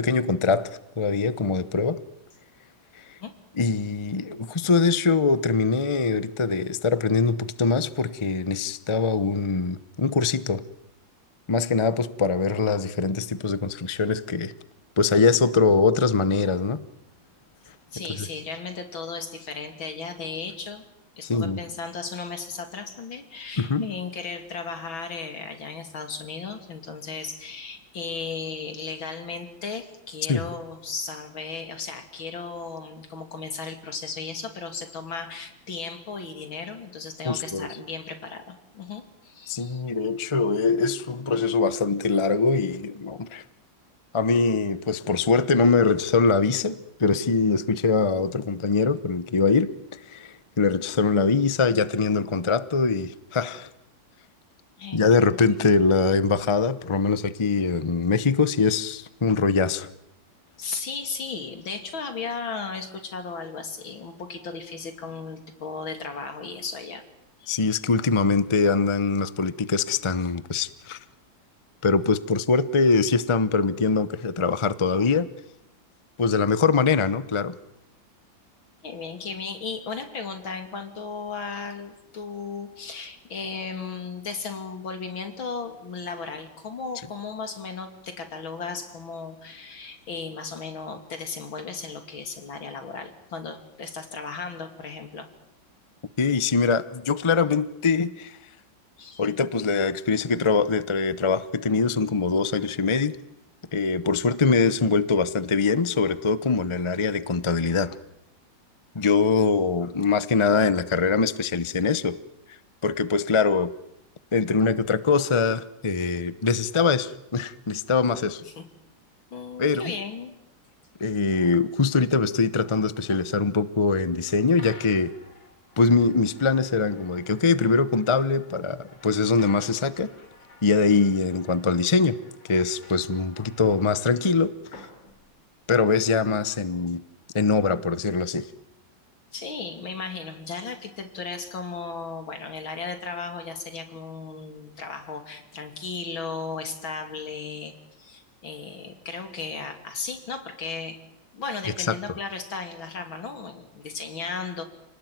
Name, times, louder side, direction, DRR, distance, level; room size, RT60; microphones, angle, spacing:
voice 1, 0.0-2.0 2.9-3.0 3.6-10.6 11.5-14.5 15.0-16.8 21.2-21.6 23.6-23.9 30.3-30.4 37.2-37.7 39.5-43.4 44.1-53.7 54.9-59.9 67.5-71.0 71.8-75.3 76.2-77.5 96.2-98.4 99.2-103.2 103.7-107.9 108.9-112.2 112.8-113.7 114.3-118.4 119.6-119.9 121.0-125.1 125.8-130.1 130.6-132.2 132.5-134.5 135.7-137.0 137.3-138.5 151.9-152.0, left 4 dB, 30° left, 14 dB, 0.6 m, -23 dB
voice 2, 17.9-20.8 21.2-39.8 54.8-55.4 60.6-67.0 67.4-67.8 78.8-95.3 99.0-99.3 118.4-118.6 119.3-120.3 139.3-151.0 151.3-154.6, left 5 dB, 85° left, 6 dB, 3.5 m, -35 dB
Ball in hole, 124.6-135.8, left 3 dB, 70° left, 4.2 m, -51 dB
29.5 x 19.0 x 9.4 m, 0.86 s
omnidirectional pair, 2.1 m